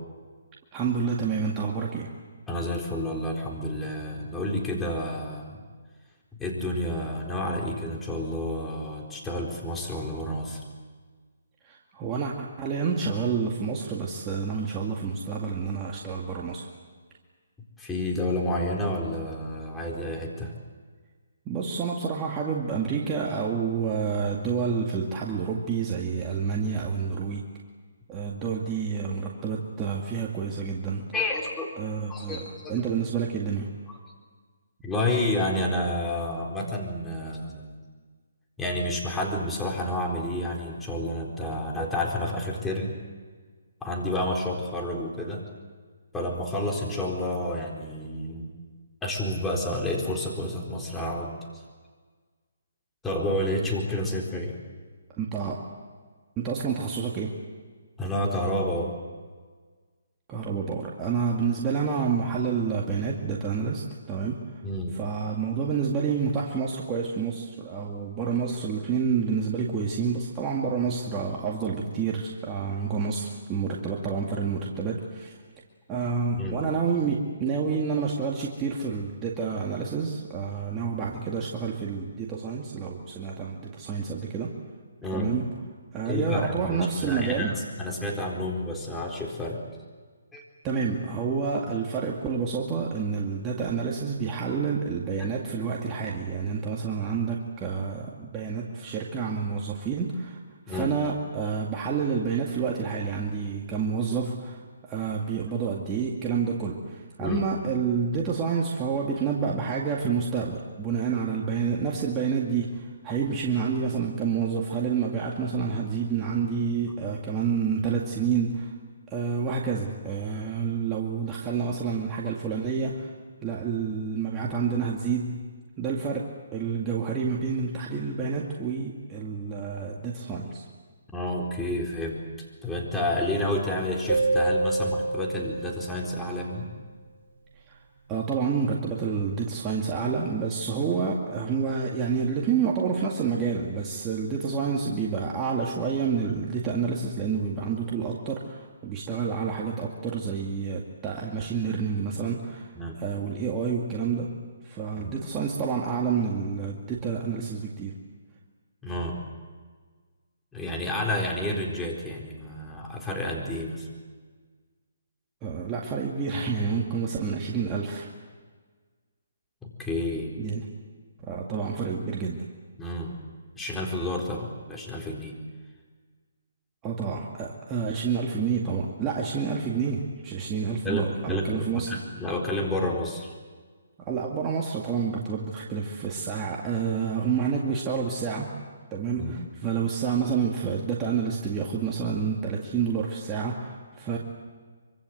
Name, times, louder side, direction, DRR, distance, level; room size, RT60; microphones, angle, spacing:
voice 1, 0.7-2.1 11.6-16.7 21.5-27.5 28.1-31.0 31.8-33.7 55.2-55.6 56.4-57.4 60.3-64.6 64.9-75.3 75.9-84.5 85.1-85.4 85.9-87.6 90.6-100.4 100.7-118.7 119.1-123.1 123.4-125.5 125.8-130.6 138.1-152.7 153.0-157.9 165.4-168.1 170.4-170.7 171.2-172.5 176.8-182.0 184.0-188.5 188.9-194.2, right 6 dB, 20° right, -2 dB, 2.2 m, -29 dB
voice 2, 2.5-5.6 6.4-10.6 17.8-20.5 31.1-31.7 32.1-32.8 34.8-37.8 38.6-43.0 43.8-45.5 46.1-48.5 49.0-51.6 53.0-54.6 58.0-58.9 64.6-65.0 76.4-76.6 85.0-85.3 86.0-89.6 90.3-90.4 95.2-95.3 100.7-100.9 107.2-107.4 131.1-132.2 132.6-136.7 152.7-153.0 155.0-155.2 158.8-159.2 160.5-163.9 169.6-170.3 172.8-173.2 173.6-175.4 180.8-183.3 189.2-189.4, left 1 dB, 10° left, -1 dB, 4.2 m, -30 dB
sound 1, 134.1-136.3, right 2 dB, 60° right, 2.6 m, -27 dB
25.0 x 25.0 x 7.9 m, 1.5 s
hypercardioid pair, 155°, 0 cm